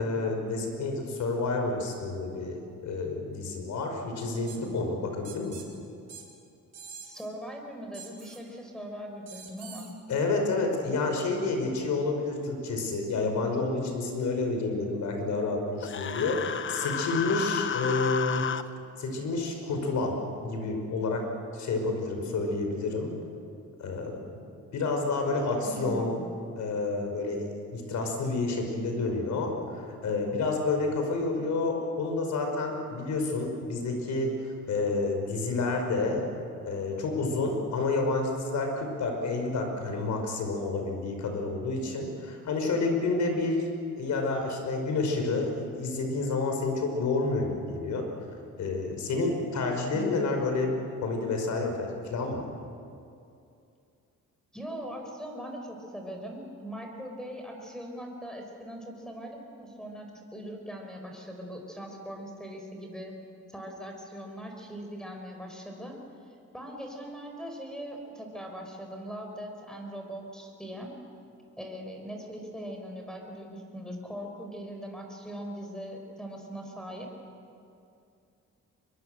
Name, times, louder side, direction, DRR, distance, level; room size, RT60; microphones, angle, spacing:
voice 1, 0.0-5.6 10.1-18.5 19.0-21.3 21.5-23.1 23.8-24.2 24.7-26.1 26.6-36.3 36.7-43.7 44.0-48.1 48.6-50.7 51.0-52.5, left 3 dB, 70° left, 3 dB, 5.4 m, -29 dB
sound 1, 4.5-4.6 5.2-5.7 6.1-6.2 6.7-7.3 7.9-8.4 9.3-9.9, right 6 dB, 55° right, 4.5 m, -45 dB
voice 2, 7.0-9.9 25.7-26.3 49.9-50.3 54.5-63.1 63.5-66.0 66.3-70.9 71.6-77.1, equal, ahead, 2 dB, 4.9 m, -40 dB
Human voice, 15.8-18.6, left 7 dB, 40° left, 1.0 m, -32 dB
24.0 x 22.0 x 7.9 m, 2.5 s
cardioid pair, 110°, 30 cm